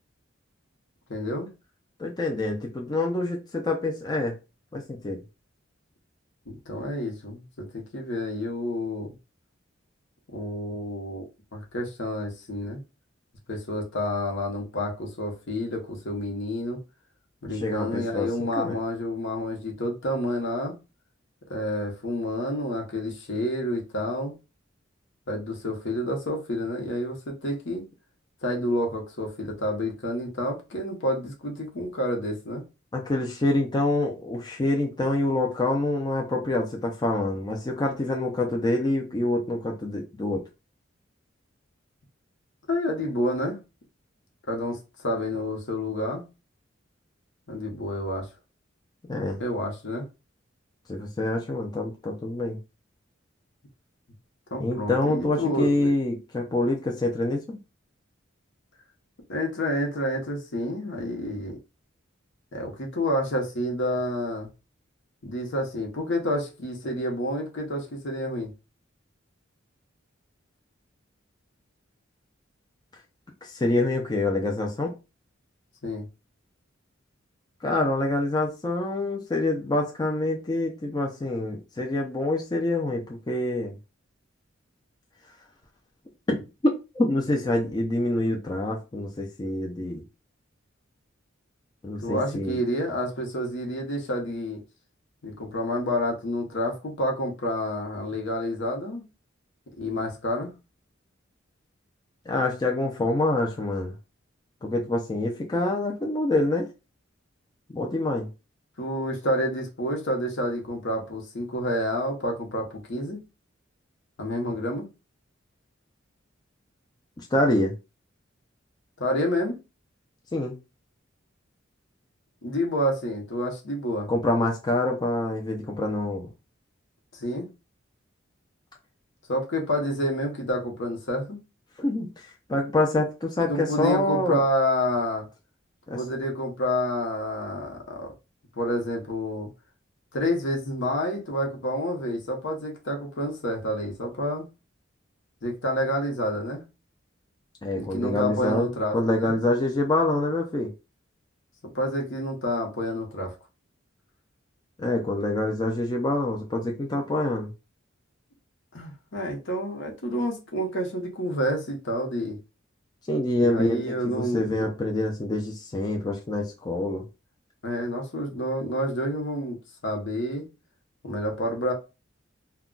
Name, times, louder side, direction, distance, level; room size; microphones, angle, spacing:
voice 1, 1.1-1.5 6.5-9.1 10.3-12.8 13.5-16.8 17.4-20.8 21.5-24.3 25.3-27.8 28.4-32.6 42.7-43.6 44.5-46.2 47.5-48.3 49.4-50.1 54.5-55.9 59.3-61.6 62.5-64.5 65.2-68.5 75.8-76.0 92.0-94.6 95.2-99.0 99.8-100.5 108.8-113.2 114.2-114.9 119.0-119.6 122.4-124.1 127.1-127.5 129.3-131.4 133.5-135.3 135.9-138.1 138.6-139.5 140.1-144.4 145.4-146.6 147.7-149.4 151.7-153.3 158.7-162.4 163.4-164.7 167.6-170.4 171.0-171.7, left 1 dB, 65° left, 0.8 m, -29 dB
voice 2, 2.0-4.4 4.7-5.2 17.6-18.8 32.9-40.4 49.1-49.4 50.9-52.6 54.6-57.6 73.4-74.9 77.6-83.7 86.3-90.0 91.8-92.6 102.3-103.9 104.6-106.7 107.7-108.3 117.2-117.7 120.3-120.6 124.1-126.3 131.8-134.4 135.9-136.0 147.6-150.7 154.8-157.5 163.1-167.0, left 2 dB, 20° left, 0.4 m, -26 dB
2.2 x 2.2 x 3.7 m
head